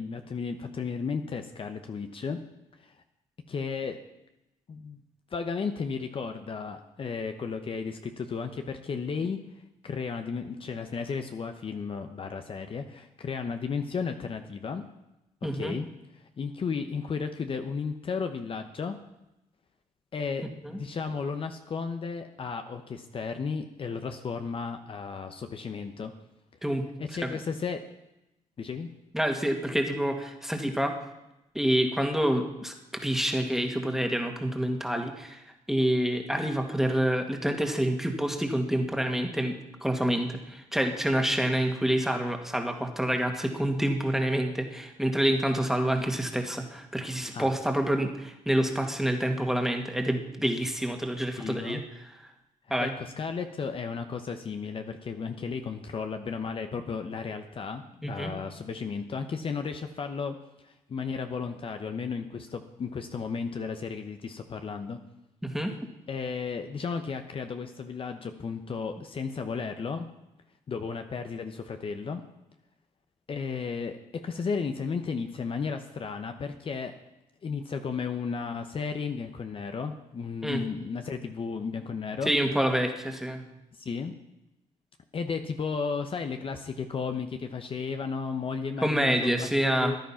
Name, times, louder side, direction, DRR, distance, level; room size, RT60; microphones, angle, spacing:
voice 1, 0.0-2.4 2.8-3.0 3.5-4.0 4.7-5.0 5.3-9.4 9.8-14.8 15.4-15.9 16.4-19.0 20.1-26.1 27.0-27.8 28.6-28.9 47.3-47.5 51.4-51.8 52.8-60.4 60.6-65.0 66.1-70.1 70.7-72.2 73.3-76.9 77.4-82.3 83.7-84.1 85.1-90.0, left 5 dB, 40° left, 7 dB, 1.0 m, -34 dB
voice 2, 15.4-15.8 20.6-20.8 26.6-26.8 29.1-31.0 31.5-51.8 52.7-52.9 58.0-58.3 65.4-65.7 80.4-80.6 82.3-83.4 88.8-90.0, right 1 dB, 5° right, 4 dB, 2.1 m, -27 dB
14.5 x 10.0 x 5.8 m, 0.91 s
cardioid pair, 90°, 14 cm